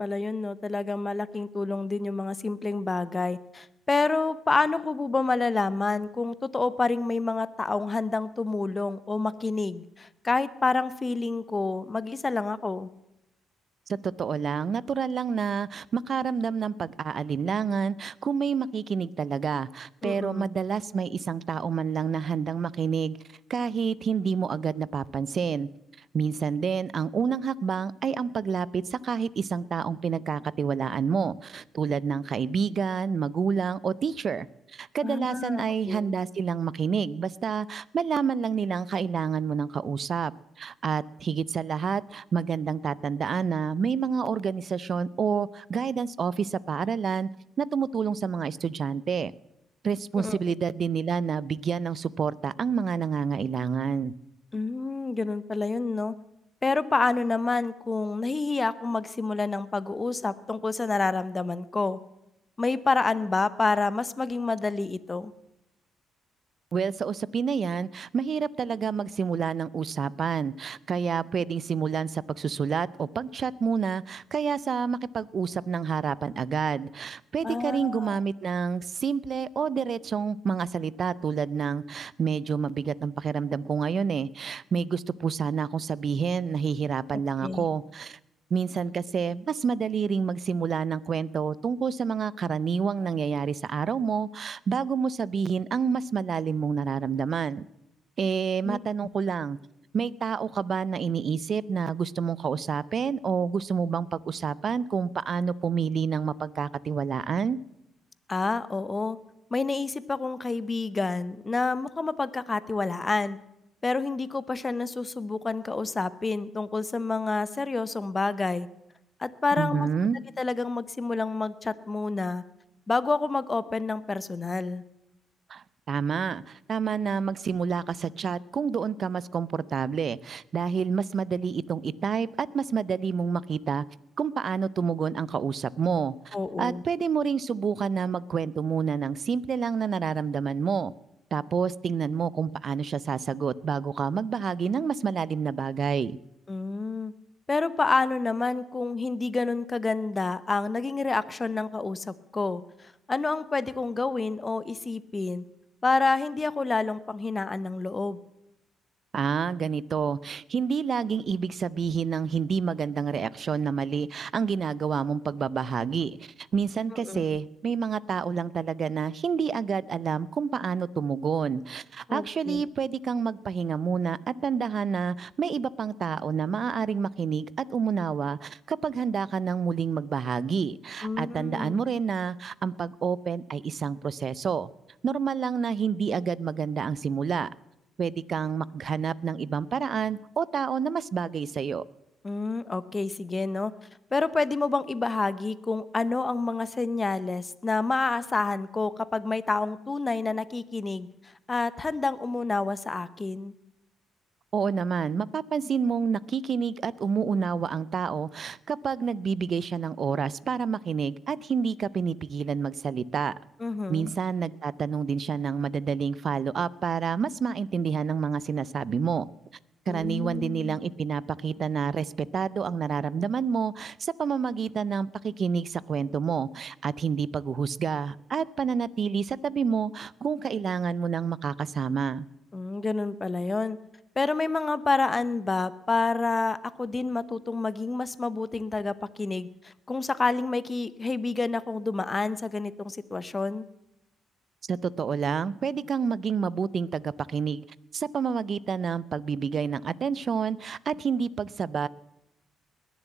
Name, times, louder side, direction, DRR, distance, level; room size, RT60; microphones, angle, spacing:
voice 1, 0.0-12.9 20.0-20.5 35.0-36.0 50.2-50.4 54.5-56.1 56.6-62.0 62.6-65.3 77.4-78.2 87.4-87.7 98.6-98.8 108.3-109.2 109.5-113.4 113.8-118.7 119.2-119.9 120.4-122.4 122.9-124.8 136.3-136.8 146.5-147.1 147.5-155.4 155.8-158.2 167.0-167.2 172.1-172.6 181.0-181.8 192.2-193.7 194.1-203.5 213.6-214.1 219.9-220.8 232.5-233.8 234.2-243.6, left 3 dB, 25° left, 16 dB, 0.8 m, -28 dB
voice 2, 13.9-23.2 23.5-25.7 26.1-34.5 34.7-40.3 40.6-47.3 47.6-49.3 49.8-54.1 66.7-88.2 88.5-97.7 98.2-99.6 99.9-107.6 119.6-120.2 125.5-133.8 134.2-140.9 141.3-146.2 159.1-184.7 185.0-187.5 188.0-191.8 204.5-213.3 213.9-219.3 219.9-232.3 244.7-247.6 247.9-251.9, right 6 dB, 50° right, 21 dB, 0.5 m, -28 dB
20.5 x 7.2 x 8.2 m, 0.88 s
cardioid pair, 90°, 0 cm